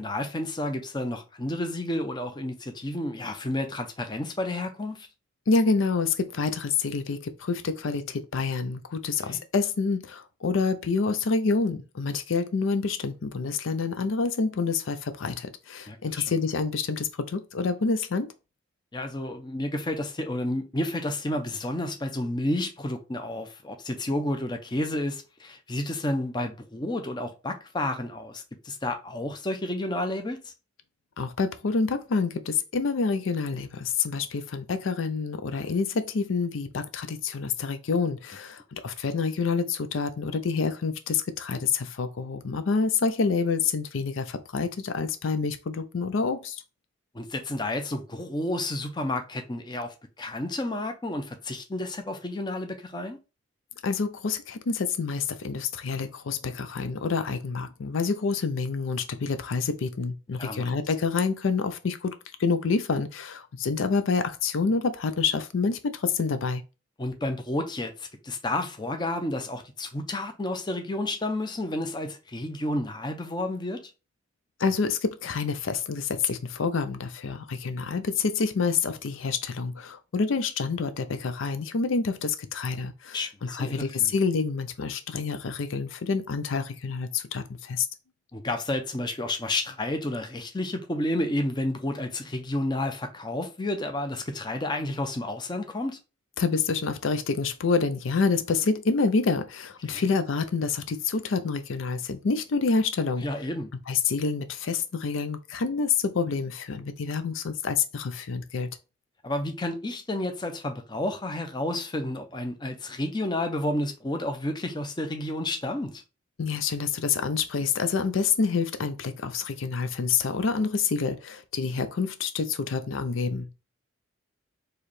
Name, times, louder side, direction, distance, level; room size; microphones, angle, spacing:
voice 1, 0.0-5.1 9.2-9.4 15.9-16.2 18.9-30.5 47.1-53.2 60.4-60.7 67.0-73.8 83.1-84.1 88.3-96.0 99.9-100.1 103.2-103.7 109.2-116.0, left 1 dB, 20° left, 0.6 m, -31 dB
voice 2, 5.5-18.3 31.2-46.6 53.8-62.1 62.4-66.6 74.6-87.9 96.4-103.3 103.9-108.8 116.4-123.6, left 4 dB, 75° left, 0.5 m, -27 dB
4.6 x 3.1 x 3.2 m
head